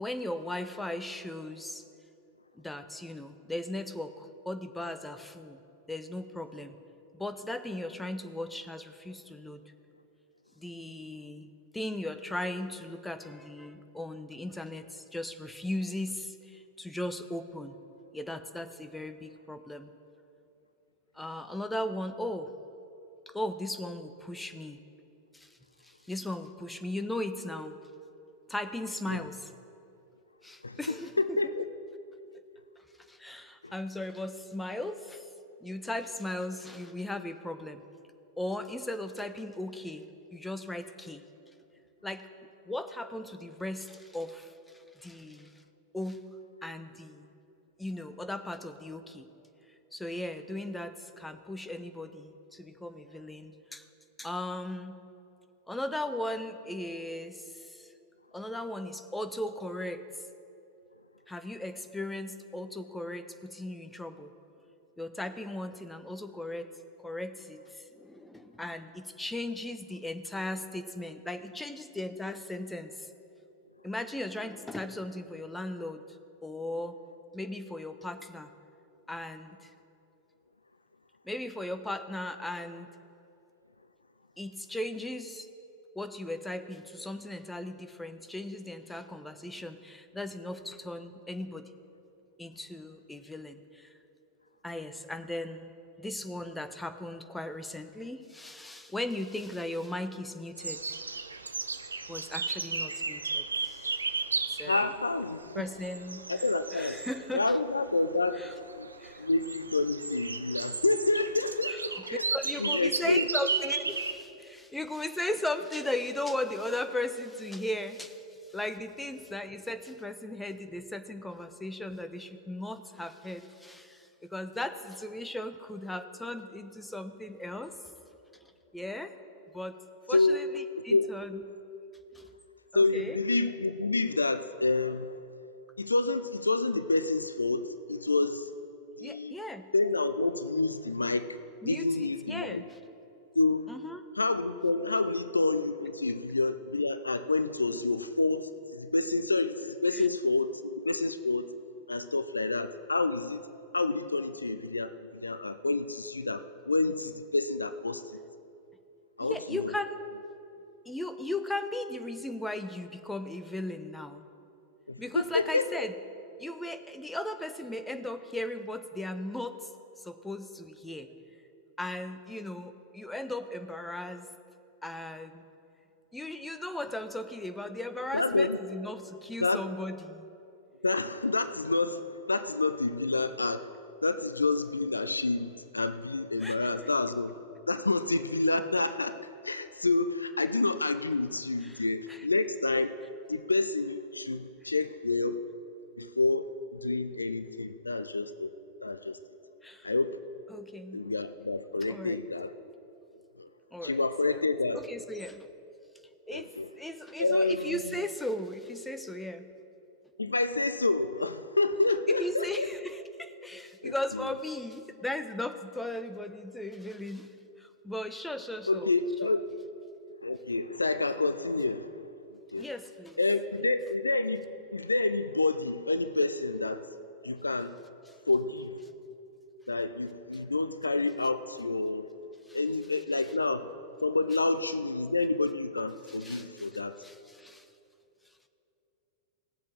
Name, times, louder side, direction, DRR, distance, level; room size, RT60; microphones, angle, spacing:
voice 1, 0.0-1.8 2.5-5.6 5.9-6.8 7.1-9.6 10.6-17.8 18.1-19.9 21.1-22.5 23.3-24.8 25.3-25.6 25.8-27.8 28.5-29.5 30.4-31.5 33.1-35.3 35.6-37.8 38.4-41.2 42.0-42.3 42.6-45.5 45.9-46.2 46.6-47.3 47.8-49.3 49.9-53.8 54.2-54.9 55.7-57.9 58.3-60.0 61.3-64.3 65.0-66.7 67.0-73.1 73.8-76.1 76.4-77.0 77.3-78.5 79.1-79.7 81.2-82.9 84.4-85.5 86.0-91.7 92.4-94.0 94.6-95.7 96.0-101.0 102.1-103.9 104.5-104.9 105.5-106.2 106.7-107.6 108.4-108.5 109.0-109.3 111.7-127.8 128.7-129.1 129.5-129.8 130.1-131.4 132.1-132.2 132.7-133.2 139.0-139.6 141.6-142.7 143.7-144.0 149.9-150.1 159.2-160.0 160.9-164.3 165.0-165.9 166.4-169.7 170.0-171.1 171.8-174.3 174.8-175.5 176.1-180.3 186.4-186.9 191.6-192.2 199.6-199.9 200.5-201.0 201.8-202.2 203.7-204.0 204.2-204.4 204.7-205.5 206.3-209.4 212.1-218.9 219.2-219.3 222.6-223.2 228.1-228.2 232.5-232.6 236.1-237.7, left 1 dB, 5° left, 8 dB, 0.7 m, -37 dB
voice 2, 30.6-31.7 33.6-33.7 104.6-105.6 106.3-107.0 107.3-108.5 108.8-108.9 109.2-112.2 112.6-113.3 130.1-130.4 130.9-131.1 132.7-135.2 135.8-138.5 139.0-139.3 139.7-141.4 141.6-142.6 143.4-143.7 144.2-151.5 151.9-153.4 153.7-158.2 159.2-159.7 164.9-165.9 178.1-178.6 179.4-179.6 180.8-183.7 184.0-187.4 187.7-193.0 193.3-195.4 196.0-198.5 198.8-199.2 199.8-200.2 200.9-202.5 203.4-203.5 203.8-204.8 206.3-206.7 207.2-207.8 210.2-212.7 213.8-214.3 218.7-219.4 220.2-221.9 222.5-222.7 223.2-226.8 227.2-227.8 228.3-228.8 229.7-232.1 232.5-233.7 234.0-236.9, left 3 dB, 80° left, 13 dB, 0.4 m, -28 dB
sound 1, 100.6-107.6 107.8-114.1, right 4 dB, 75° right, 0.5 m, -34 dB
18.0 x 7.4 x 4.5 m, 2.8 s
figure-of-eight pair, 90°, 0 cm